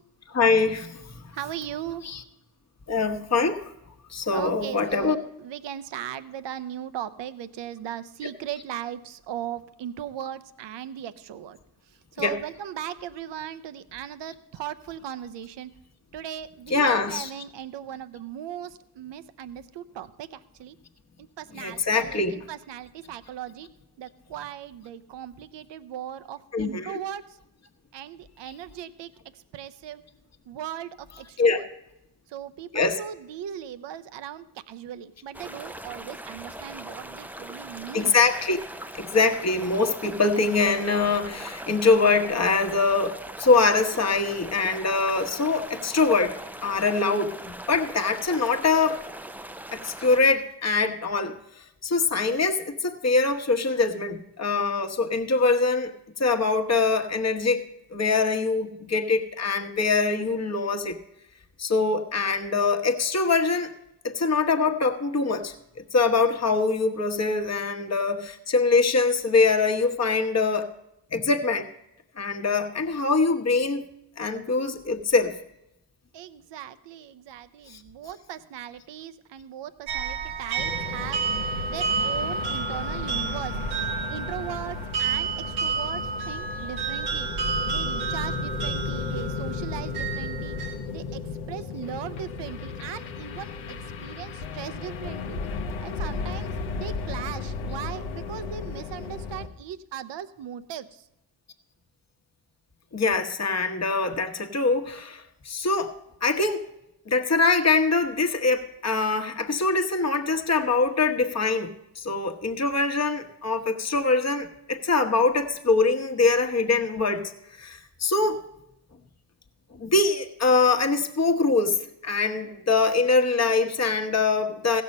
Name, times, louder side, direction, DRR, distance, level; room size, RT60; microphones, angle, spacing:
voice 1, 0.3-1.2 2.0-2.2 2.9-3.6 4.1-5.2 12.2-12.3 16.7-17.3 21.5-22.4 26.5-27.0 31.4-31.6 32.7-33.0 37.9-38.6 38.9-46.4 46.6-49.0 49.7-51.4 51.8-57.6 57.9-61.0 61.6-63.7 64.0-70.7 71.1-71.7 72.2-73.8 74.2-75.4 77.7-77.8 102.9-106.7 107.1-118.4 119.8-121.8 122.0-124.8, left 4 dB, 35° left, 4 dB, 1.2 m, -23 dB
voice 2, 1.3-2.0 4.3-11.6 11.9-15.7 16.1-20.8 21.2-23.7 24.0-27.4 27.9-30.0 30.5-31.7 32.3-38.2 76.1-81.2 81.7-83.6 84.1-87.3 87.6-90.6 90.9-95.4 95.8-101.1, right 10 dB, 65° right, 13 dB, 0.8 m, -38 dB
Creek Running water, 35.3-50.2, right 1 dB, 5° right, 0.5 m, -40 dB
sound 1, 79.9-90.8, right 5 dB, 90° right, 1.9 m, -30 dB
sound 2, 80.6-99.5, left 5 dB, 85° left, 0.9 m, -35 dB
15.5 x 6.4 x 5.3 m, 0.84 s
supercardioid pair, 50°, 47 cm